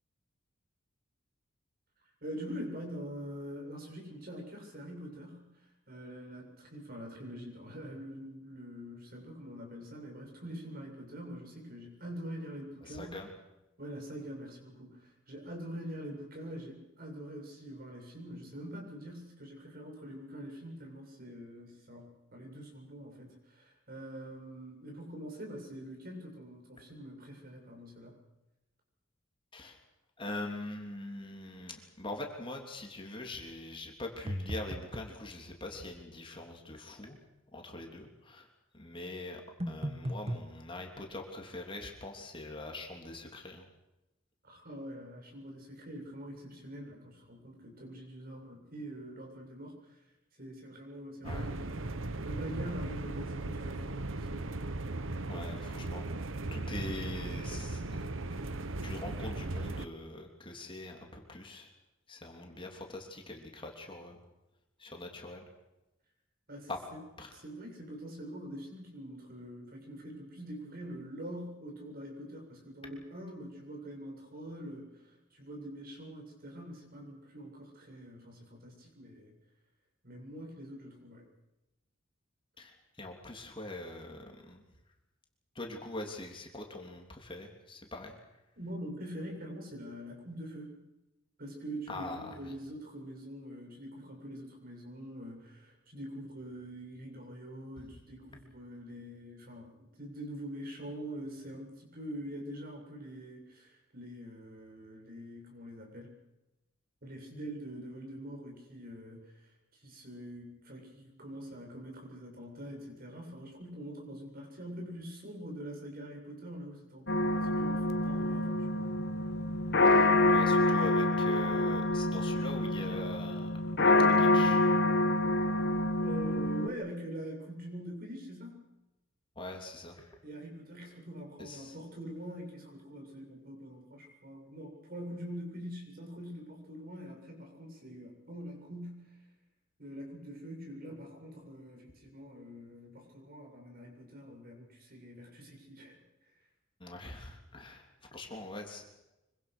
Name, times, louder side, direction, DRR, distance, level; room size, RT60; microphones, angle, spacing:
voice 1, 2.2-5.5 5.9-13.3 13.8-28.2 44.4-49.8 50.4-52.0 52.2-54.5 66.5-67.0 67.3-79.3 80.0-81.3 88.6-90.8 91.4-106.2 107.0-109.3 109.7-118.9 126.0-128.6 130.2-139.2 139.8-146.0, equal, 50° right, 1 dB, 7.6 m, -44 dB
voice 2, 12.8-13.3 29.5-29.8 30.2-37.2 37.5-38.5 38.7-39.4 39.7-43.6 51.2-51.5 55.3-56.2 56.5-58.4 58.8-61.7 62.1-64.2 64.8-65.4 66.7-66.8 67.2-67.3 82.6-84.6 85.5-88.2 91.9-92.5 119.9-124.6 129.3-130.1 131.4-131.8 146.8-148.8, left 2 dB, 25° left, 2 dB, 3.3 m, -43 dB
sound 1, 34.3-35.2 39.6-40.5, equal, 30° right, 1.8 m, -36 dB
sound 2, 51.2-59.9, right 2 dB, 80° right, 1.2 m, -37 dB
sound 3, 117.1-126.7, left 2 dB, 55° left, 1.5 m, -27 dB
25.5 x 24.5 x 6.3 m, 0.98 s
head